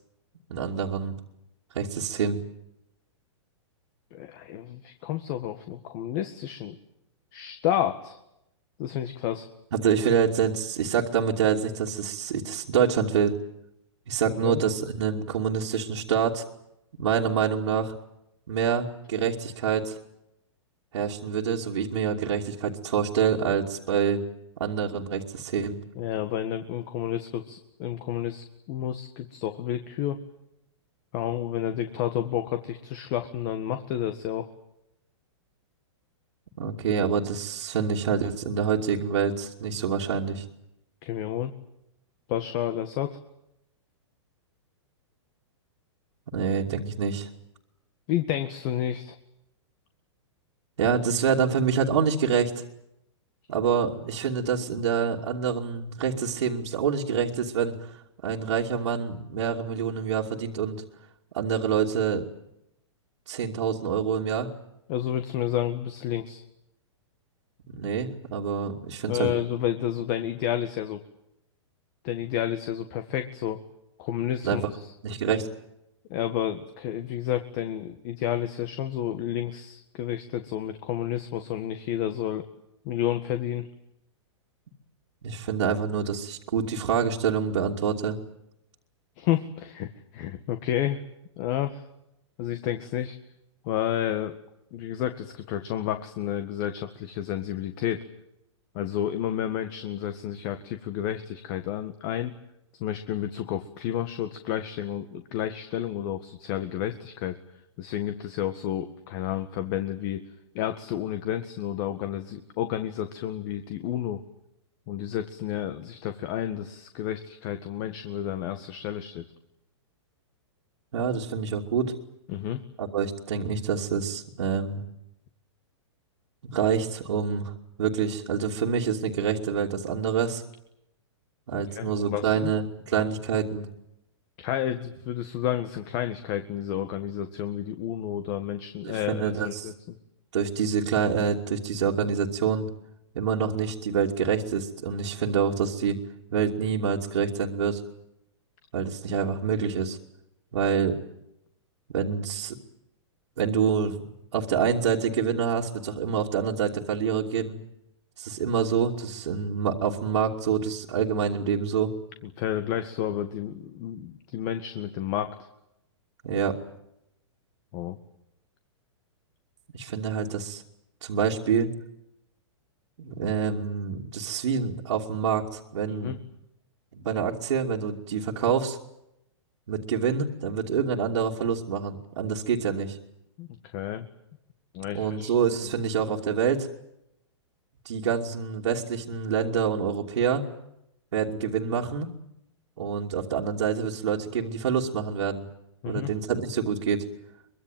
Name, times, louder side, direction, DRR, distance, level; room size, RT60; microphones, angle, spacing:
voice 1, 0.5-1.1 1.7-2.4 9.7-13.4 14.1-16.4 17.0-17.9 18.5-20.0 20.9-24.2 24.6-25.8 36.6-40.4 46.3-47.3 50.8-52.5 53.5-60.8 61.3-62.2 63.3-64.5 67.7-69.3 74.4-74.6 75.0-75.5 85.2-88.2 120.9-121.9 122.8-124.8 126.4-130.4 131.5-133.7 138.8-139.7 140.3-142.7 143.1-146.0 146.3-147.8 148.7-150.0 150.5-151.0 151.9-152.6 153.4-154.0 154.3-157.6 158.2-161.9 166.2-166.5 169.7-170.6 171.0-171.7 173.0-176.1 176.9-178.8 179.7-183.0 184.9-186.7 187.8-190.4 191.1-192.1 192.8-195.5 195.8-197.0, right 7 dB, 75° right, -3 dB, 2.9 m, -26 dB
voice 2, 4.1-6.8 7.3-8.2 8.8-9.5 14.3-14.6 26.0-30.2 31.1-34.5 41.0-41.5 42.3-43.2 48.1-49.2 64.9-66.4 69.1-71.0 72.0-73.6 74.0-74.9 76.1-82.5 82.9-83.7 89.2-91.0 91.4-91.8 92.4-93.2 93.6-94.4 94.7-98.0 98.7-102.3 102.8-107.4 107.8-110.3 110.5-114.2 114.9-119.2 122.3-122.6 131.7-132.5 133.0-133.1 134.4-140.0 162.4-165.5 167.7-168.0 175.9-176.2 183.4-184.1 184.7-185.3 195.8-196.1, left 11 dB, 45° left, 8 dB, 1.8 m, -30 dB
24.0 x 23.5 x 9.2 m, 0.84 s
hypercardioid pair, 130°, 16 cm